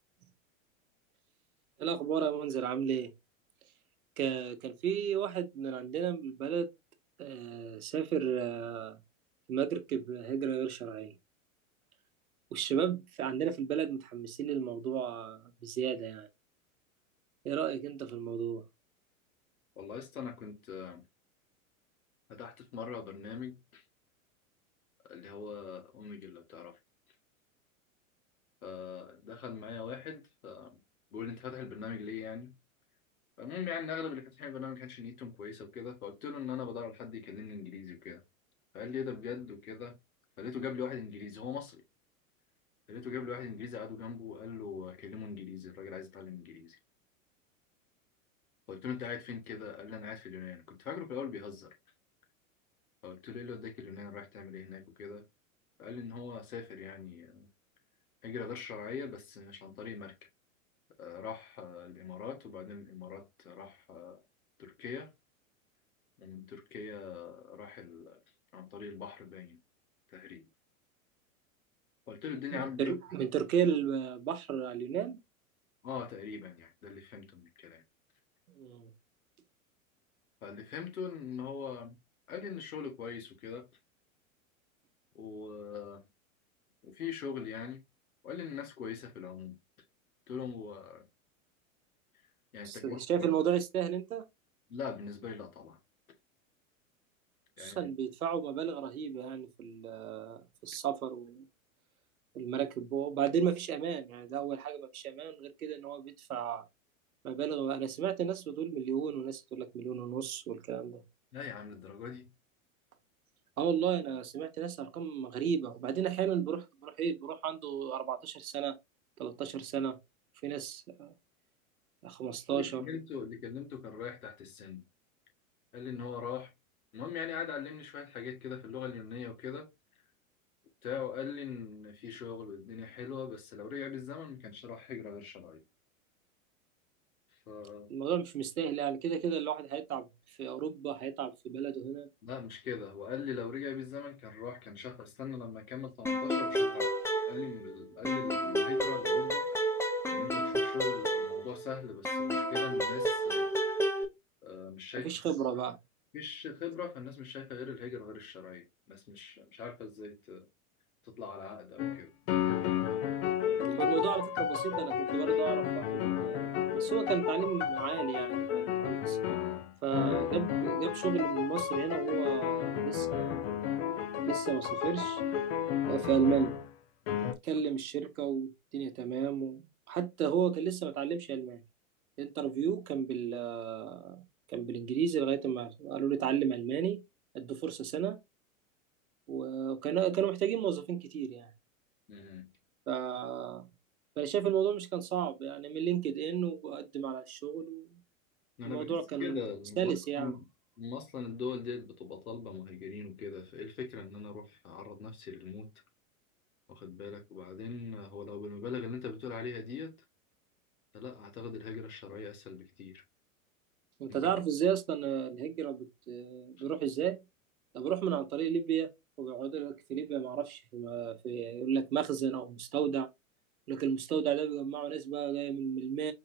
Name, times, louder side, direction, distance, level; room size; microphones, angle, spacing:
voice 1, 1.8-3.1 4.2-6.7 7.2-9.0 9.5-11.1 12.5-16.3 17.4-18.6 72.5-75.2 78.6-78.9 92.6-94.2 97.6-101.4 102.3-106.6 107.2-111.0 113.6-118.8 119.2-120.0 120.4-121.1 122.0-122.8 137.9-140.1 140.4-142.1 155.0-155.8 163.8-169.2 169.8-173.4 174.3-175.2 175.9-176.6 177.4-181.6 182.2-184.2 184.5-187.0 187.3-188.2 189.3-191.5 192.9-193.7 194.2-198.0 198.6-199.4 199.8-200.3 214.0-217.2 217.7-218.9 219.2-223.1 223.7-226.1, right 8 dB, 85° right, 1.1 m, -33 dB
voice 2, 19.8-21.0 22.3-23.8 25.1-26.8 28.6-30.8 31.1-32.5 33.4-38.2 38.7-40.0 40.4-41.8 42.9-46.8 48.7-51.7 53.0-55.2 55.8-57.5 58.2-60.2 61.0-64.2 64.6-65.1 66.2-68.2 68.5-69.6 70.1-70.4 72.1-73.3 75.8-77.8 80.4-82.0 82.3-83.7 85.1-86.0 86.8-87.8 88.2-89.6 90.3-91.0 92.5-93.3 94.7-95.8 97.6-97.9 111.3-112.3 122.5-124.8 125.7-126.5 126.9-129.7 130.8-135.6 137.5-137.9 142.2-146.9 147.3-149.5 150.1-153.5 154.4-155.1 156.1-160.5 161.0-162.1 163.5-163.9 192.1-192.5 198.6-200.4 200.8-205.7 206.7-209.9 210.9-213.0 214.1-214.2, left 6 dB, 85° left, 1.6 m, -42 dB
sound 1, 146.1-147.7 148.1-151.7 152.1-154.1, equal, 5° left, 0.7 m, -31 dB
sound 2, 161.8-162.0 162.3-176.7 177.1-177.3, left 10 dB, 55° left, 0.9 m, -32 dB
5.2 x 3.8 x 2.6 m
hypercardioid pair, 110°, 42 cm